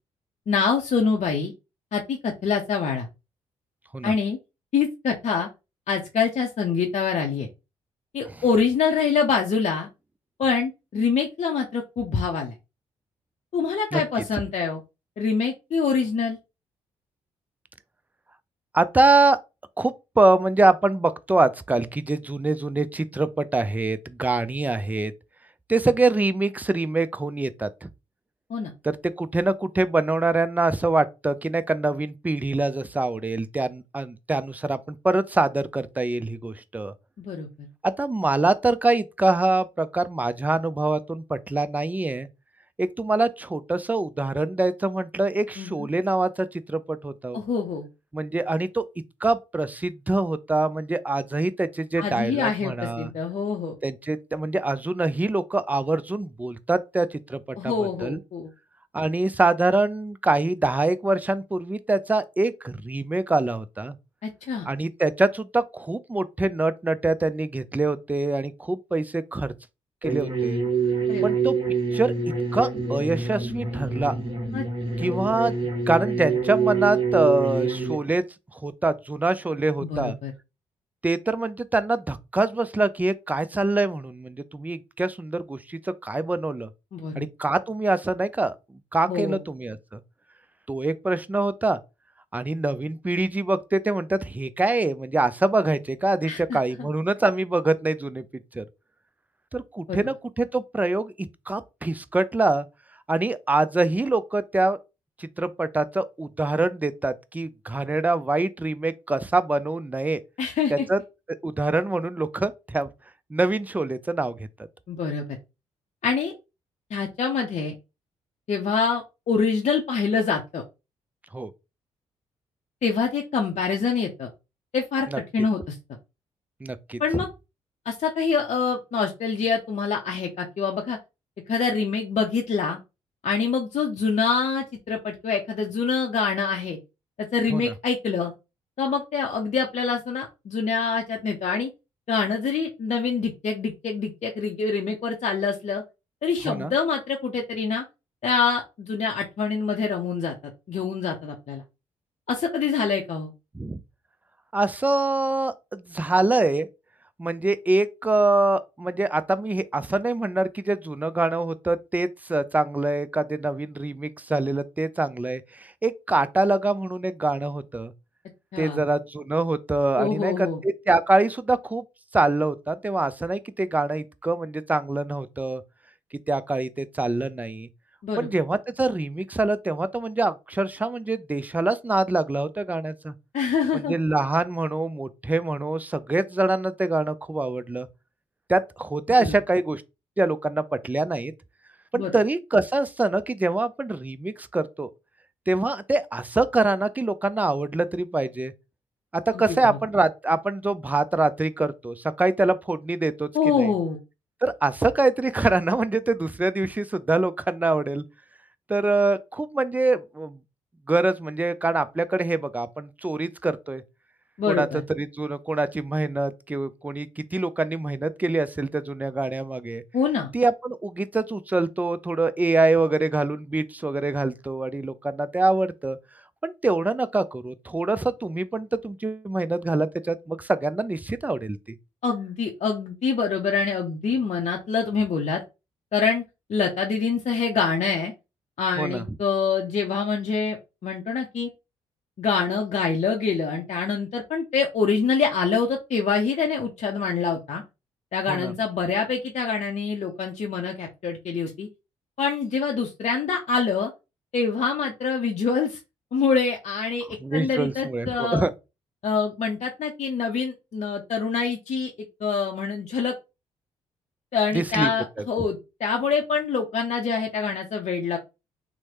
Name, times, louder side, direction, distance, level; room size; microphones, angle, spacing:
voice 1, 0.5-1.5 1.9-3.1 4.0-4.4 4.7-5.5 5.9-7.5 8.1-9.9 10.4-12.5 13.5-14.8 15.2-16.4 28.5-28.7 37.2-37.5 45.6-45.9 47.3-47.9 52.0-53.7 57.6-58.5 64.2-64.7 71.1-71.3 74.5-74.6 75.0-75.1 79.8-80.3 86.9-87.3 89.1-89.4 96.2-96.6 99.9-100.0 110.4-110.9 114.9-115.3 116.0-116.3 116.9-117.7 118.5-120.6 122.8-124.3 124.7-125.1 125.3-125.8 127.0-127.3 127.9-131.0 131.5-132.8 133.2-136.8 137.2-138.3 138.8-141.7 142.1-145.8 146.2-147.8 148.2-150.3 150.7-151.6 152.3-153.3 168.5-168.8 170.0-170.6 178.0-178.3 183.3-184.0 189.2-189.4 191.9-192.1 199.3-199.4 203.3-204.0 214.4-214.8 219.9-220.3 232.0-235.4 235.9-236.2 236.5-238.1 238.6-240.6 240.8-241.5 242.2-247.6 248.1-251.7 252.2-253.9 254.3-255.8 256.1-257.1 257.3-258.5 259.0-261.9 262.2-263.1 264.3-268.2, left 5 dB, 45° left, 0.6 m, -25 dB
voice 2, 18.7-19.4 19.8-25.1 25.7-27.7 28.8-36.9 37.8-42.3 42.8-47.4 48.1-48.9 49.2-53.1 53.8-58.2 58.9-64.0 64.7-69.5 70.0-70.6 71.2-71.6 71.9-72.1 72.5-74.2 75.0-75.5 75.9-78.2 78.6-80.2 81.0-86.7 87.2-88.6 88.9-90.0 90.7-91.8 92.3-98.2 98.5-98.6 99.5-101.1 101.5-102.7 103.1-104.8 105.2-110.2 110.7-111.0 111.4-112.9 113.3-114.3 121.3-121.5 125.1-125.2 126.6-127.2 137.5-137.7 146.4-146.7 153.5-153.8 154.5-156.7 157.2-167.9 168.6-171.8 172.1-175.6 176.3-177.7 178.2-183.1 183.7-187.9 188.5-189.8 190.2-191.3 191.9-194.9 195.5-198.5 199.1-203.7 204.4-208.0 208.7-210.4 210.9-213.8 214.5-214.7 214.9-219.8 220.3-226.0 226.4-231.6 238.8-239.0 248.3-248.5 257.2-258.5 264.5-264.9, right 2 dB, 10° right, 0.4 m, -24 dB
sound 1, 70.0-78.0, right 5 dB, 30° right, 1.1 m, -26 dB
3.0 x 2.0 x 2.9 m
hypercardioid pair, 45°, 15 cm